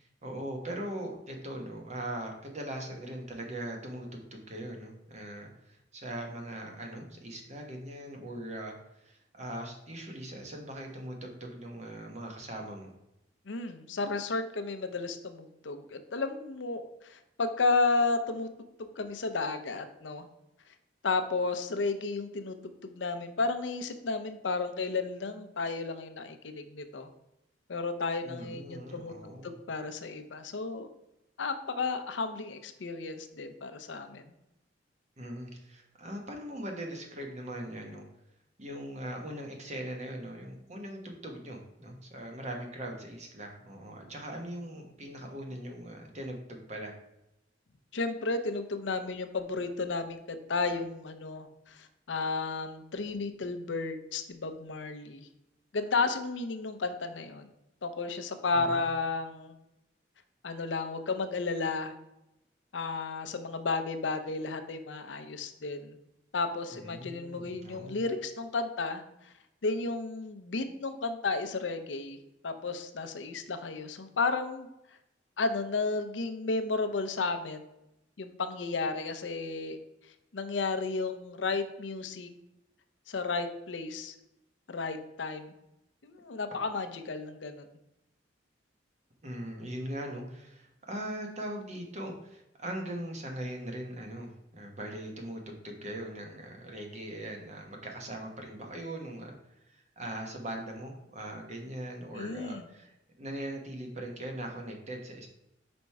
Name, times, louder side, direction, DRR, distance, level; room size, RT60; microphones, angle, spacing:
voice 1, 0.0-12.9 28.2-29.5 35.2-38.0 38.6-47.0 58.5-58.8 66.7-68.0 89.2-99.3 99.7-105.3, right 1 dB, 40° right, 2 dB, 1.1 m, -40 dB
voice 2, 13.5-18.5 18.8-20.3 21.0-22.6 22.8-27.1 27.7-29.1 29.4-30.9 31.4-34.2 47.9-55.3 55.7-57.5 57.8-59.5 60.4-61.9 62.7-66.0 66.3-69.3 69.6-72.2 72.4-74.7 75.4-77.6 78.2-79.8 80.3-82.3 83.1-84.1 84.7-85.5 86.0-87.7 102.1-102.6, left 3 dB, 85° left, 8 dB, 0.6 m, -33 dB
5.2 x 4.3 x 4.7 m, 0.87 s
head